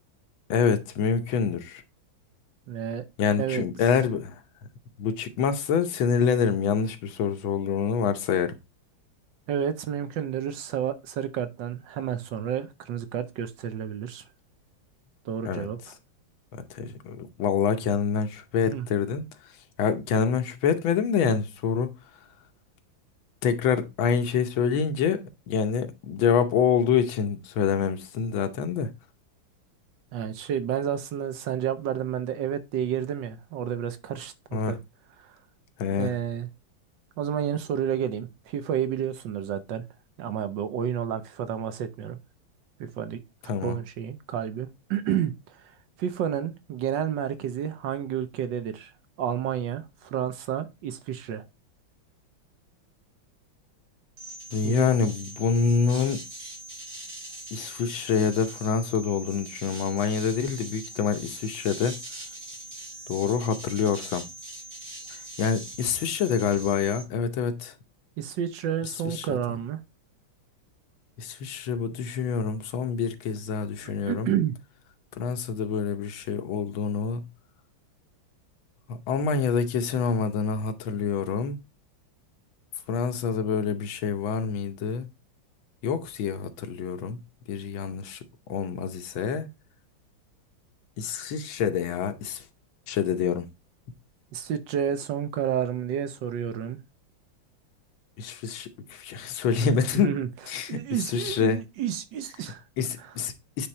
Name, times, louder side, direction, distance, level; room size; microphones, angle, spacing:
voice 1, 0.5-1.8 3.2-4.4 5.0-8.5 15.4-15.7 16.5-19.2 19.8-21.9 23.4-28.9 34.5-34.7 35.8-36.1 43.5-43.8 54.5-56.2 57.5-62.0 63.1-64.3 65.4-67.7 69.0-69.4 71.2-74.3 75.2-77.2 78.9-81.6 82.9-85.1 85.8-87.2 87.5-88.2 88.5-89.5 91.0-92.4 92.9-93.5 98.2-100.1 100.5-100.8 101.1-101.6 102.8-103.7, left 6 dB, 80° left, 1.7 m, -26 dB
voice 2, 2.7-3.0 3.4-3.6 9.5-14.2 15.2-15.8 18.6-18.9 30.1-34.8 35.2-35.3 36.0-36.5 37.2-39.8 40.2-42.2 42.8-43.2 43.6-48.9 49.2-51.4 54.6-54.9 68.2-69.8 73.8-74.6 94.3-96.8 99.6-100.3 100.7-102.6 103.0-103.1, right 9 dB, 70° right, 1.4 m, -30 dB
sound 1, 54.2-67.0, right 2 dB, 90° right, 4.6 m, -42 dB
8.7 x 3.6 x 4.2 m
omnidirectional pair, 2.2 m